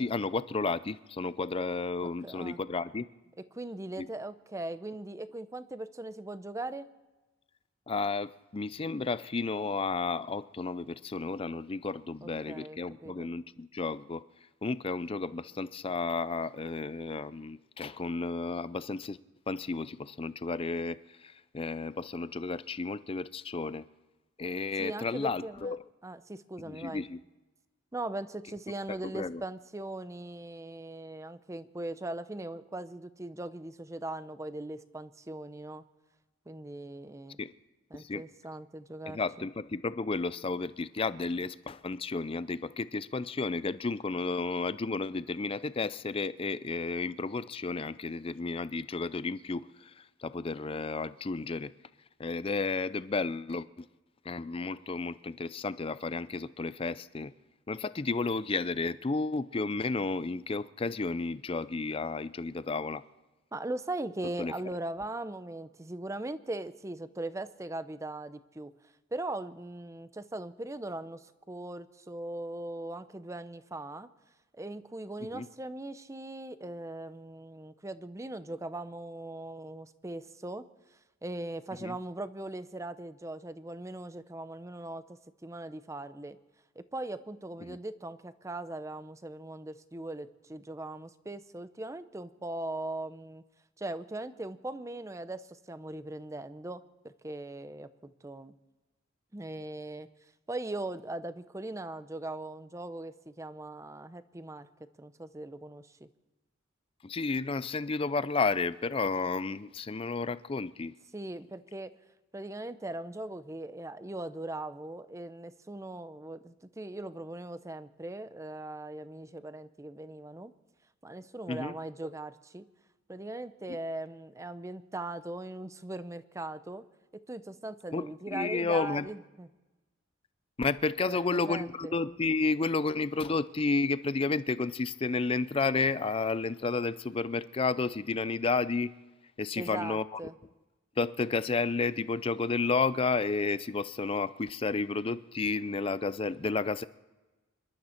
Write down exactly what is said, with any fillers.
Sì, hanno quattro lati, sono, quadra- Ok, sono dei ah. quadrati. E quindi le te- ok, quindi e in quante persone si può giocare? Ah, mi sembra fino a otto nove persone, ora non ricordo Ok, bene perché ho è un po' che capito. non ci gioco. Comunque è un gioco abbastanza, ehm, cioè con, eh, abbastanza espansivo, si possono giocare, eh, possono giocarci molte persone. Sì, E tra anche perché... ve- l'altro, Ah, sì, scusami, dici, vai. dici, No, penso ci siano prego, delle prego. espansioni anche in cui, cioè alla fine quasi tutti i giochi di società hanno poi delle espansioni, no? Quindi Sì, è sì, interessante esatto, giocarci. infatti proprio quello stavo per dirti, ha delle espansioni, ha dei pacchetti espansione che aggiungono, aggiungono determinate tessere e eh, in proporzione anche determinati giocatori in più da poter eh, aggiungere. Ed è, ed è bello, è molto molto interessante da fare anche sotto le feste. Ma infatti ti volevo chiedere, tu più o meno in che occasioni giochi ai giochi da tavola? Ma lo sai Sotto che le feste? allora va a momenti, sicuramente sì, sotto le feste capita di più, però mh, c'è stato un periodo l'anno scorso, anche due anni fa, eh, in cui con i Mhm. nostri amici ehm, qui a Dublino giocavamo spesso e Mhm. facevamo proprio le serate gioco, cioè tipo almeno cercavamo almeno una volta a settimana di farle. E poi appunto come ti ho Mhm. detto anche a casa avevamo Seven Wonders Duel e ci giocavamo spesso, ultimamente un po', mh, cioè ultimamente un po' meno e adesso stiamo riprendendo perché appunto... eh, Poi io da da piccolina giocavo a un gioco che si chiama Happy Market, non so se lo conosci. Sì, ne ho sentito parlare, però mm, se me lo racconti. Sì, perché praticamente era un gioco che eh, io adoravo e nessuno, tutti, io lo proponevo sempre eh, agli amici e ai parenti che venivano, ma nessuno voleva Mhm. mai giocarci. Praticamente è, è ambientato in un supermercato e tu in sostanza devi tirare i Oddio, ma, dadi. ma è per Hai caso quello con i presente? prodotti, quello con i prodotti che praticamente consiste nell'entrare all'entrata del supermercato, si tirano i dadi e si fanno Esatto. tot caselle tipo gioco dell'oca e si possono acquistare i prodotti nella casella, della casella.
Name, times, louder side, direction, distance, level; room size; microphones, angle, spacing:
voice 1, 0.0-3.1 4.0-4.1 7.9-14.2 14.6-19.2 19.5-23.9 24.4-25.8 26.6-27.2 29.1-29.4 37.4-37.5 37.9-38.2 39.1-51.7 52.2-53.9 54.2-57.3 57.7-63.0 64.4-64.5 75.3-75.5 81.8-82.0 87.7-87.8 107.0-110.9 121.5-121.8 127.9-129.1 130.6-138.9 139.4-140.2 141.0-146.8, left 4 dB, 30° left, 0.4 m, -32 dB
voice 2, 2.0-2.6 3.5-6.9 12.2-13.3 24.8-25.8 26.0-27.1 27.9-35.8 36.5-37.4 37.9-39.2 63.5-68.7 69.1-74.1 74.5-80.7 81.2-86.4 86.8-93.4 93.8-97.9 98.2-98.6 99.3-100.1 100.5-106.1 111.1-111.9 112.3-120.5 121.0-122.7 123.1-126.9 127.1-129.5 131.1-131.9 139.6-140.3, right 2 dB, 15° right, 0.6 m, -40 dB
26.0 x 12.5 x 4.4 m
head